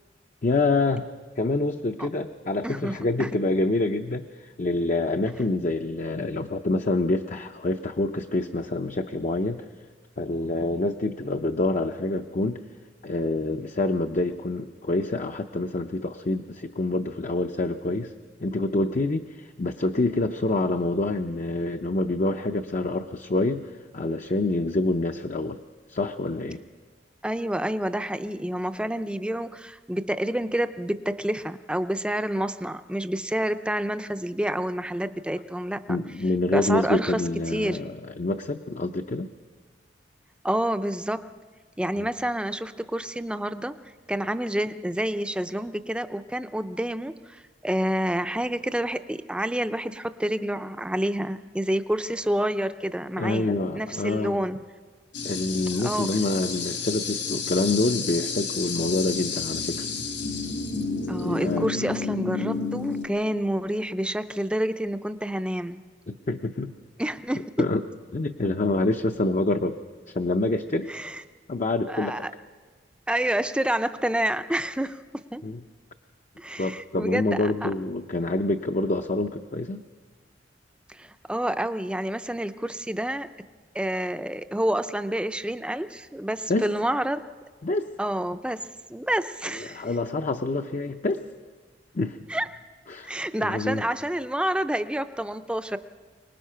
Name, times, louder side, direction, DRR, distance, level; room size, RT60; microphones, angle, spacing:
voice 1, 0.4-1.1 1.4-9.7 10.2-12.6 13.0-18.1 18.4-25.6 25.9-26.6 35.9-39.3 42.0-42.1 53.2-54.4 55.2-59.9 61.2-61.7 66.1-66.7 67.6-67.8 68.1-69.8 70.1-70.9 71.5-72.2 75.4-75.6 76.6-79.8 86.5-86.7 87.6-87.9 89.5-91.2 91.9-92.2 92.9-93.1 93.4-93.8, left 2 dB, 45° left, 5 dB, 0.6 m, -26 dB
voice 2, 2.6-3.3 27.2-36.0 36.5-37.2 37.5-37.8 40.4-41.3 41.8-43.8 44.1-54.6 55.8-56.1 61.1-65.8 67.0-67.4 70.9-71.2 71.9-72.3 73.1-75.4 76.4-77.7 80.9-83.3 83.7-87.2 88.0-88.6 88.9-89.8 92.3-92.5 93.0-95.8, right 1 dB, 5° right, 11 dB, 0.5 m, -28 dB
Passing Summer Storm, 55.1-63.0, left 5 dB, 70° left, 2.2 m, -31 dB
24.5 x 19.5 x 5.7 m, 1.4 s
head